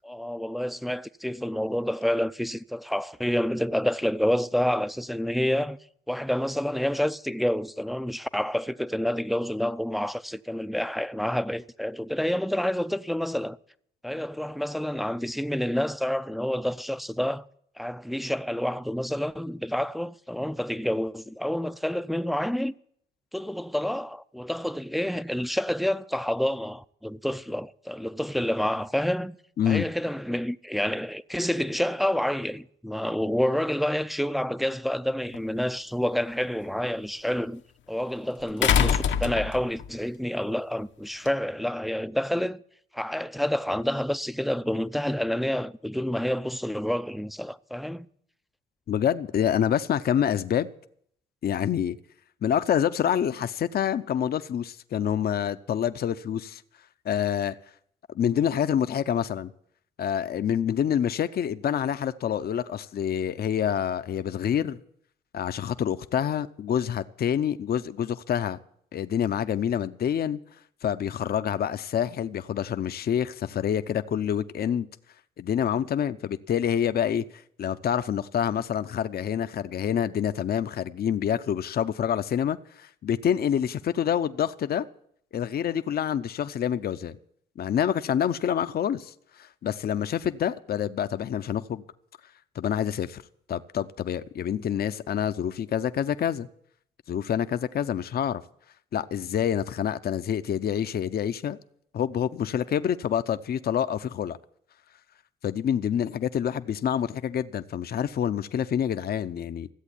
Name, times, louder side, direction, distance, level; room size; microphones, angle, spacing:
voice 1, 0.0-5.8 6.1-13.6 14.0-17.4 17.8-22.7 23.3-29.4 29.7-37.6 37.9-42.6 42.9-48.1, equal, ahead, 0.5 m, -28 dB
sound 1, 35.3-35.4 38.6-39.9 41.2-41.3, left 8 dB, 70° left, 0.9 m, -23 dB
voice 2, 48.9-50.7 51.4-52.0 52.4-56.6 57.0-57.6 58.1-59.5 60.0-64.8 65.3-68.6 68.9-70.4 70.8-74.9 75.4-84.8 85.3-87.2 87.6-91.8 92.5-93.2 93.5-96.5 97.1-98.4 98.9-101.6 101.9-104.4 105.4-109.7, left 9 dB, 50° left, 0.7 m, -27 dB
14.5 x 8.1 x 10.0 m
cardioid pair, 90°, 20 cm